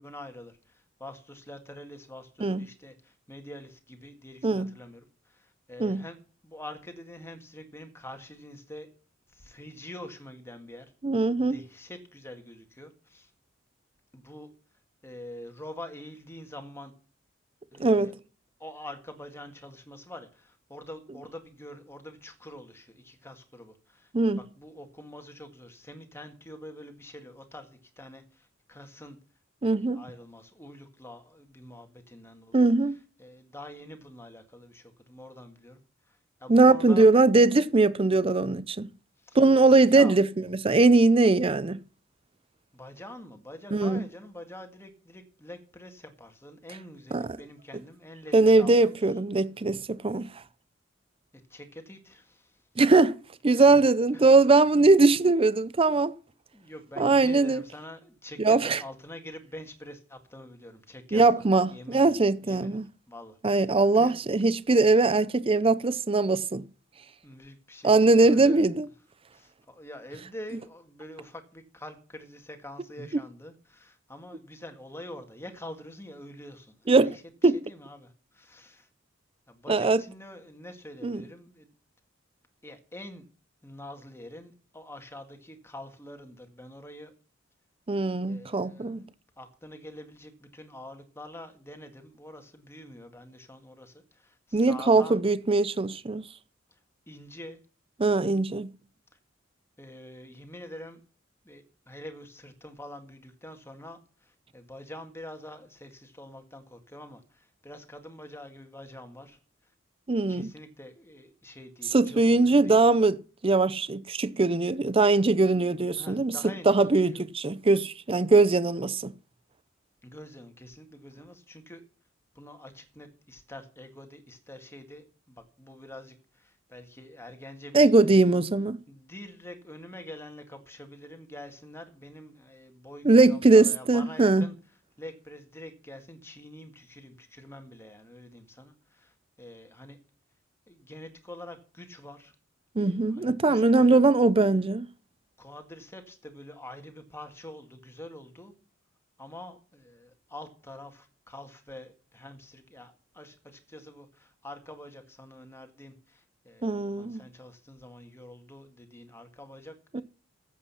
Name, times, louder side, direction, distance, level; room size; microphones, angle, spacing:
voice 1, 0.0-6.2 6.4-8.9 9.3-10.9 11.4-13.3 14.1-14.5 15.0-16.9 17.7-18.2 18.6-29.2 29.6-32.6 33.2-35.8 36.1-37.1 39.2-39.4 39.7-40.2 42.7-49.0 51.5-52.6 53.5-53.8 54.1-54.3 56.5-62.2 62.4-64.4 65.0-65.2 67.2-68.7 69.3-78.9 79.5-81.7 82.6-83.2 83.6-87.1 88.3-95.2 96.7-96.8 97.1-97.6 99.8-101.0 101.4-109.7 110.3-112.8 116.0-117.2 120.0-121.8 122.4-128.3 128.9-134.6 135.0-140.0 140.7-142.4 142.8-144.0 145.4-148.5 149.2-160.0, left 1 dB, 15° left, 1.9 m, -46 dB
voice 2, 11.0-11.6 17.8-18.1 24.1-24.4 29.6-30.0 32.5-33.0 36.5-38.9 39.3-40.2 40.6-41.8 43.7-44.0 47.1-47.3 48.3-50.3 52.8-53.2 53.4-56.1 57.0-57.6 58.4-58.8 61.1-62.9 63.4-66.6 67.8-68.9 76.9-77.1 77.4-77.6 79.7-80.0 81.0-81.2 87.9-89.0 94.5-96.3 98.0-98.7 110.1-110.5 111.9-113.2 113.4-116.4 116.7-119.1 127.7-128.8 133.0-134.4 142.8-144.9 156.6-157.2 159.9-160.0, right 3 dB, 30° right, 0.6 m, -21 dB
14.0 x 8.3 x 5.8 m
head